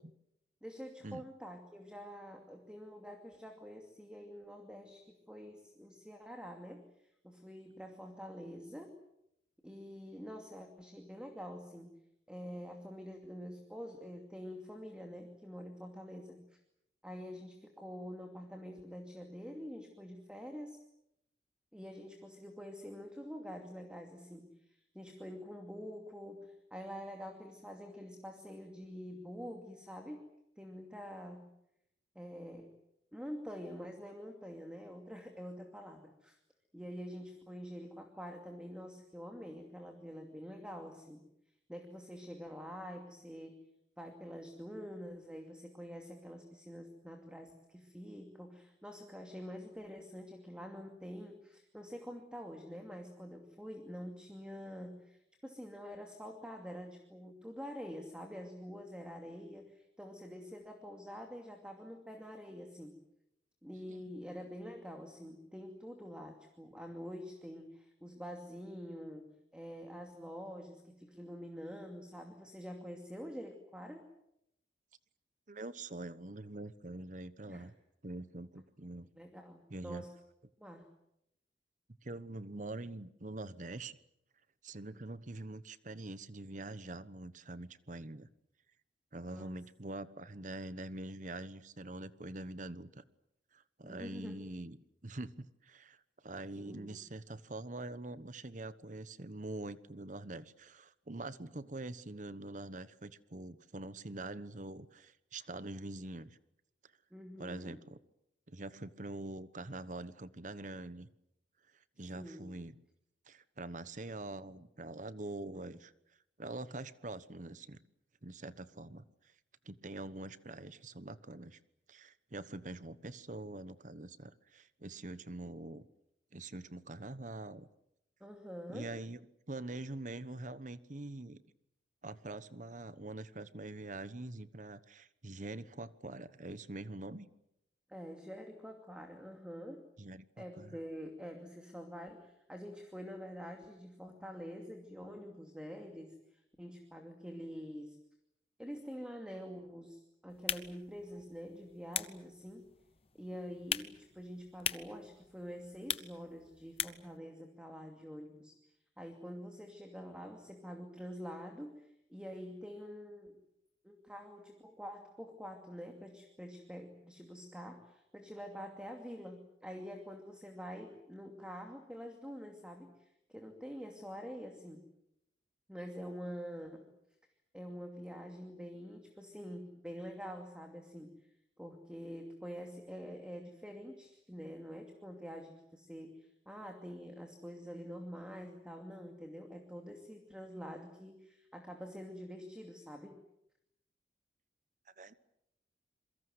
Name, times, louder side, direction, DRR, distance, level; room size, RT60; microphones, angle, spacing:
voice 1, 0.6-6.8 7.2-8.9 9.6-11.9 12.3-16.6 17.0-20.8 21.7-30.3 30.6-31.4 32.1-32.7 33.1-36.4 36.7-41.2 41.7-43.6 44.0-62.9 63.6-74.1 77.5-77.7 79.2-80.1 80.6-80.9 89.3-89.6 93.8-94.4 96.6-97.0 107.1-107.8 112.0-112.4 128.2-128.9 137.9-139.8 140.4-148.0 148.6-152.7 153.1-158.6 159.0-163.3 163.8-174.8 175.7-176.9 177.5-181.3 181.6-193.2, equal, 5° right, 3 dB, 2.6 m, -47 dB
voice 2, 75.5-77.7 78.0-79.1 79.7-80.0 82.0-84.0 84.6-88.3 89.1-93.0 93.5-94.8 95.0-106.4 107.4-108.0 108.5-111.1 112.0-112.8 113.3-115.9 116.4-117.8 118.2-119.3 119.6-121.6 121.9-125.9 126.3-127.7 128.7-129.2 129.5-131.4 132.0-137.3 140.0-140.2 140.6-140.8 195.0-195.1, right 2 dB, 45° right, 15 dB, 1.1 m, -44 dB
sound 1, 150.3-157.2, left 8 dB, 35° left, 1.0 m, -42 dB
27.5 x 23.0 x 8.0 m, 0.81 s
head